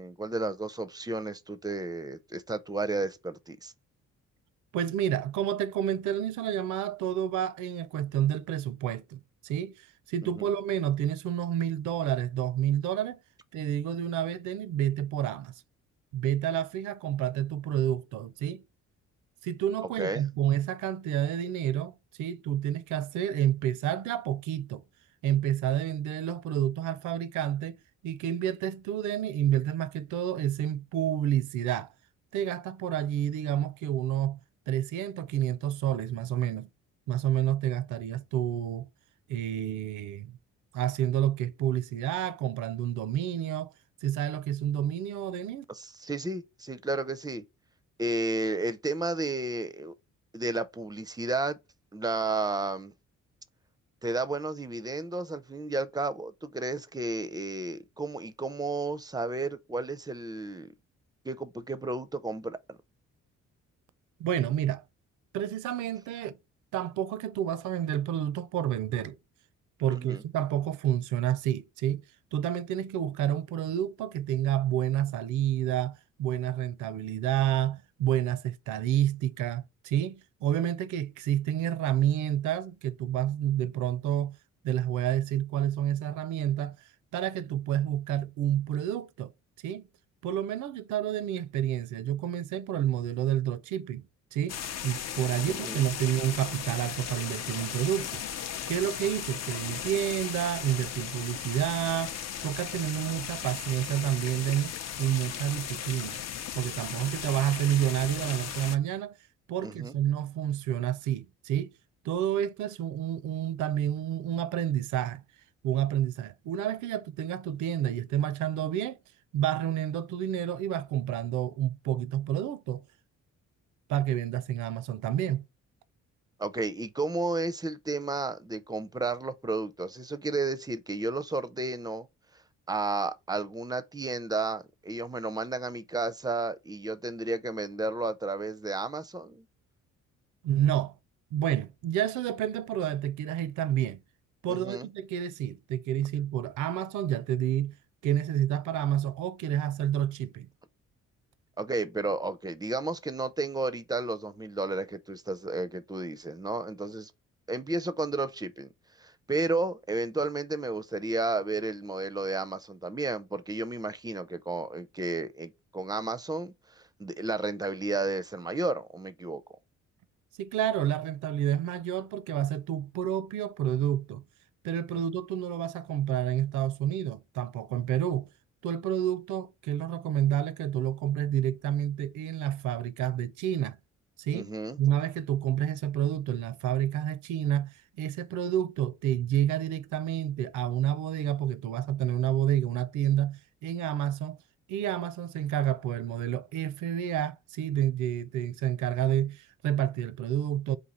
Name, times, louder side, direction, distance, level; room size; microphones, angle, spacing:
voice 1, 0.0-3.7 10.4-10.5 20.0-20.3 45.7-47.4 48.0-49.9 50.3-51.6 51.9-52.9 54.0-60.7 61.2-62.8 69.9-70.2 95.4-95.8 109.6-109.9 126.4-132.1 132.7-139.5 144.5-144.9 151.6-157.1 157.5-158.7 159.0-169.4 184.3-184.8, right 2 dB, 15° right, 0.5 m, -32 dB
voice 2, 4.7-13.2 13.5-15.5 16.1-18.6 19.4-24.8 25.2-31.9 32.3-34.4 34.7-36.7 37.1-38.9 39.3-40.3 40.7-43.7 44.0-45.6 64.2-64.8 65.3-66.4 66.7-69.2 69.8-72.0 72.3-84.4 84.6-86.8 87.1-89.3 89.6-89.8 90.2-94.0 94.3-98.2 98.7-106.2 106.5-109.2 109.5-111.7 112.0-115.2 115.6-119.0 119.3-122.8 123.9-125.5 140.4-140.9 141.3-144.0 144.4-147.8 148.0-150.5 170.4-174.2 174.6-178.3 178.6-183.8 184.2-184.5 184.8-194.4 194.7-200.8, right 11 dB, 75° right, 0.5 m, -29 dB
sound 1, 94.5-108.8, left 9 dB, 60° left, 0.6 m, -37 dB
4.0 x 2.7 x 4.2 m
cardioid pair, 90°, 30 cm